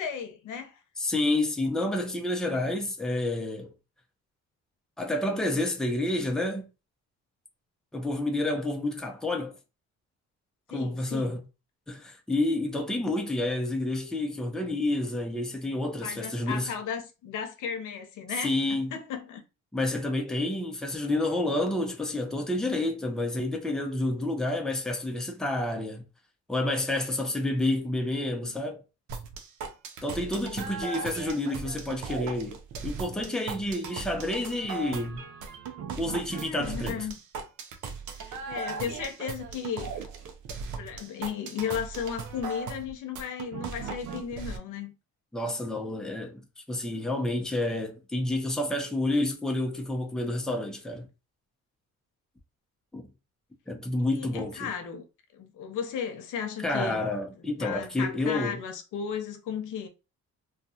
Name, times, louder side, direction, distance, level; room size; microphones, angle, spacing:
voice 1, 0.0-0.8 10.7-11.4 16.0-19.4 36.4-37.1 38.1-40.1 40.8-44.9 54.0-55.0 55.3-57.1 57.6-59.9, left 7 dB, 80° left, 0.8 m, -35 dB
voice 2, 1.0-3.7 5.0-6.7 7.9-9.6 10.7-11.4 11.9-16.7 18.4-18.9 19.7-26.0 26.5-28.8 30.0-32.6 32.8-35.2 36.0-37.0 45.3-51.0 52.9-53.1 53.7-54.7 56.6-58.6, left 1 dB, ahead, 0.6 m, -29 dB
sound 1, 29.1-44.6, right 5 dB, 75° right, 0.6 m, -38 dB
2.4 x 2.3 x 2.7 m
cardioid pair, 90°, 30 cm